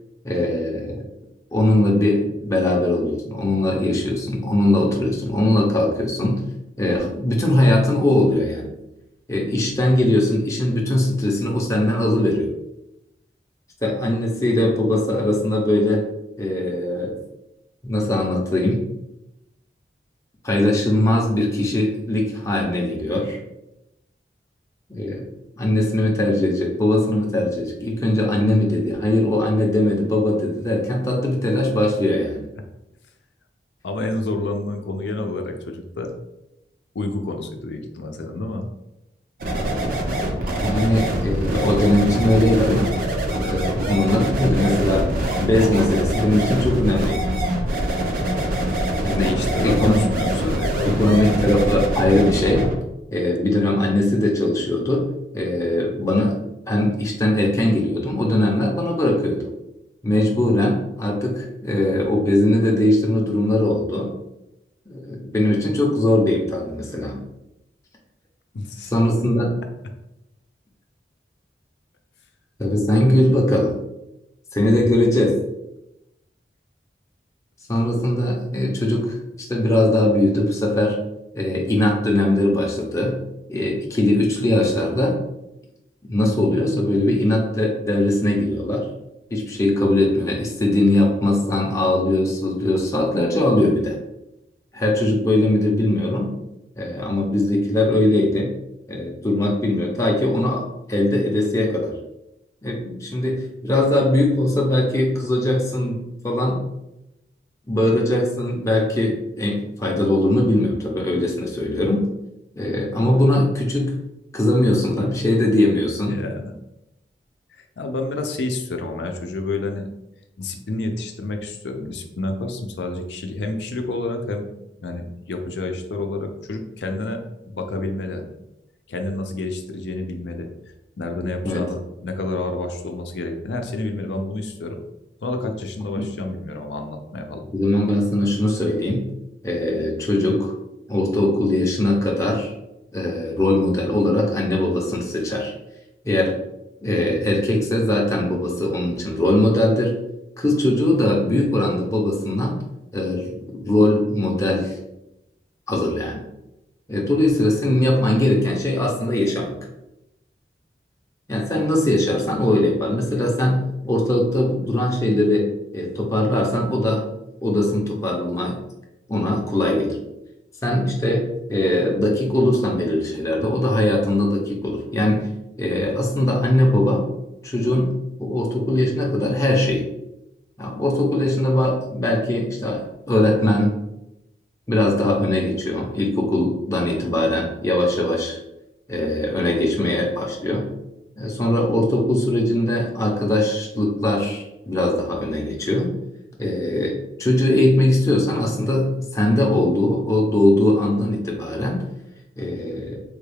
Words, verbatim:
Ee, onunla bir beraber oluyorsun. Onunla yaşıyorsun. Onunla oturuyorsun. Onunla kalkıyorsun. Ee, bütün hayatın o oluyor yani. Ee, işten geliyorsun. İşin bütün stresini o senden alıveriyor. İşte annesiyle babası arasında böyle ee, nasıl anlatayım? Paylaşılmaz bir kişilik haline geliyor. Ee, annesini mi tercih edecek, babasını mı tercih edecek? İlk önce anne mi dedi? Hayır, o anne demedi, baba dedi derken tatlı bir telaş başlıyor yani. Ama en zorlanılan konu genel olarak çocukta uyku konusuydu büyük ihtimal senin, değil mi? Yani e, o dönem için öyleydi. E, onunla mesela bez meselesi benim için çok önemli. Ne işte? Ekonomik, ekonomik tarafı ayrı bir şey. E, bir dönem annesi de çalışıyordu. E, bana ben işten erken geliyordum. O dönemler bana bırakıyordu. Mecburen artık e, o bezini de değiştirme durumları oldu. E, benim için çok zor bir imtihandı mesela. Sonrasında tabii sen gül bakalım. Seni de göreceğiz. Sonrasında e, çocuk işte biraz daha büyüdü. Bu sefer e, inat dönemleri başladı. E, ikili, üçlü yaşlarda nasıl oluyorsa böyle bir inat de, devresine giriyorlar. Hiçbir şeyi kabul etmiyor. Yani istediğini yapmazsan ağlıyor, sızlıyor, saatlerce ağlıyor bir de. Her çocuk böyle midir bilmiyorum. E, ama bizdekiler öyleydi. E, durmak bilmiyor. Ta ki onu elde edesiye kadar. E, şimdi biraz daha büyük olsa belki kızacaksın falan, bağıracaksın, belki en faydalı olur mu bilmiyorum, tabii öylesine söylüyorum. Ee, ama buna küçük kızamıyorsun da bir şey de diyemiyorsun. Ya. Ya ben biraz şey istiyorum ama ya çocuğu böyle hani disiplinli yetiştirmek istiyorum. Disiplinden kastım sadece kişilik, hem kişilik olarak hem yani yapacağı işler olarak çocuk kendine bakabilmeli. Kendini nasıl geliştireceğini bilmeli. Nerede ne Evet. yapacağını, ne kadar ağır başlı olması gerektiğini her şeyini bilmeli. Ben bunu istiyorum. Buna da kaç yaşında başlayacağım bilmiyorum ama anlatmaya falan. O zaman ben sana şunu söyleyeyim. Ee, çocuk ortaokul yaşına kadar e, rol model olarak anne babasını seçer. Eğer e, erkekse zaten babası onun için rol modeldir. Kız çocuğu da büyük oranda babasından e, rol model alır yani. E, dolayısıyla senin yapman gereken şey aslında yaşamak. Yani sen nasıl yaşarsan o öyle yapar. Mesela sen ortalıkta duran şeyleri e, toparlarsan o da odasını toparlama ona kolay gelir. Sen işte e, dakik olursan belirli şeylerde o da hayatında dakik olur. Yani e, aslında anne baba çocuğun o ortaokul yaşına kadar her şeyi. Yani ortaokul yaşında ba- belki işte öğretmen biraz daha öne geçiyor. İlkokuldan itibaren yavaş yavaş e, öne geçmeye başlıyor. E, Sonra ortaokul sürecinde arkadaşlıklar biraz daha öne geçiyor. E, çocuğu eğitmek istiyorsan aslında sende olduğu, o doğduğu andan itibaren e,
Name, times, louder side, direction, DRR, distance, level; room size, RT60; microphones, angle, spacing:
voice 1, 0.2-1.0 1.5-6.4 6.8-8.7 9.3-12.5 13.8-16.1 16.4-17.2 17.8-18.8 20.4-23.4 24.9-25.2 25.6-32.5 40.5-42.9 43.4-45.1 45.3-47.4 48.8-49.3 49.6-50.0 50.8-52.7 53.1-55.1 55.3-56.4 56.7-59.5 60.0-64.1 64.9-67.2 68.8-69.5 72.6-73.7 74.5-75.3 77.7-81.0 81.3-83.2 83.5-85.2 86.1-88.9 89.3-94.0 94.7-96.3 96.8-98.5 98.9-101.9 102.6-106.6 107.7-112.1 112.6-113.9 114.3-116.2 131.4-131.6 136.0-136.1 137.5-139.1 139.4-140.5 140.9-142.5 142.9-145.5 146.0-146.4 146.8-149.9 150.4-152.6 152.9-154.7 155.7-156.2 156.9-159.5 161.3-165.5 165.7-167.1 167.4-168.6 169.1-170.0 170.6-175.3 175.6-177.1 177.4-177.9 178.2-179.9 180.6-183.7 184.7-188.4 188.9-190.7 191.2-195.9 196.4-201.8 202.4-203.0, left 1 dB, 15° left, -1 dB, 0.6 m, -20 dB
voice 2, 33.8-36.1 36.9-38.7 49.1-51.4 68.5-68.9 74.7-74.8 116.1-116.5 117.6-119.9 120.4-124.5 124.8-127.2 127.5-128.3 128.9-130.5 131.0-134.8 135.2-137.4, left 2 dB, 80° left, 5 dB, 0.5 m, -29 dB
sound 1, 39.4-52.7, right 1 dB, 50° right, 0.5 m, -24 dB
3.5 x 2.3 x 3.3 m, 0.89 s
head